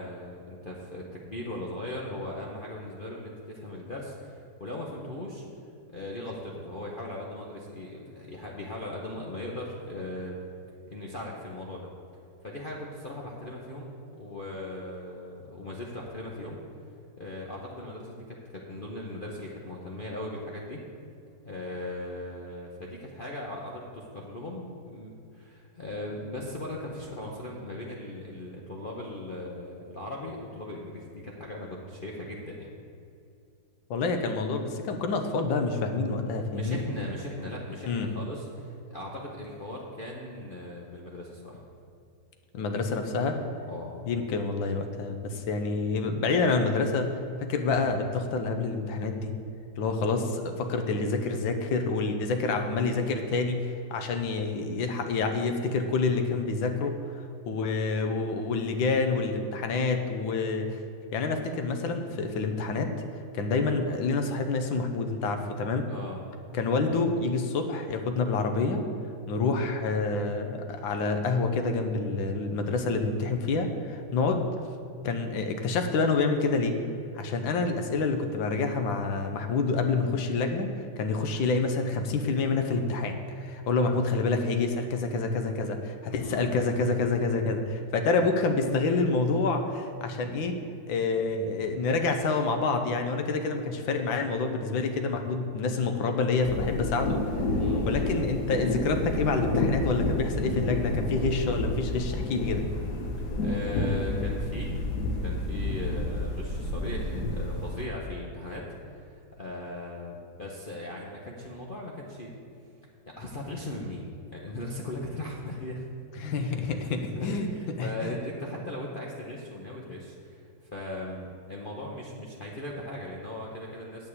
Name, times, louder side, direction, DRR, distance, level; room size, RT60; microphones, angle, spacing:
voice 1, 0.0-5.4 5.9-10.4 10.9-11.9 12.4-16.6 17.2-20.8 21.4-32.7 36.5-41.6 43.7-44.0 65.9-66.2 86.2-86.6 97.6-98.1 103.4-104.7 105.2-112.4 113.2-114.1 114.3-115.8 116.3-124.1, left 1 dB, 35° left, -3 dB, 0.9 m, -38 dB
voice 2, 33.9-36.8 37.9-38.1 42.5-43.4 44.1-47.1 47.4-49.3 49.8-57.0 57.5-60.8 61.1-62.9 63.3-65.8 66.5-68.8 69.3-74.5 75.0-76.8 77.1-80.7 81.0-90.6 90.9-97.3 97.9-102.6 116.2-117.5 117.8-118.2, left 3 dB, 90° left, 6 dB, 1.7 m, -27 dB
sound 1, 96.4-107.9, left 2 dB, 60° left, 1.4 m, -30 dB
9.1 x 5.5 x 8.1 m, 2.5 s
omnidirectional pair, 2.0 m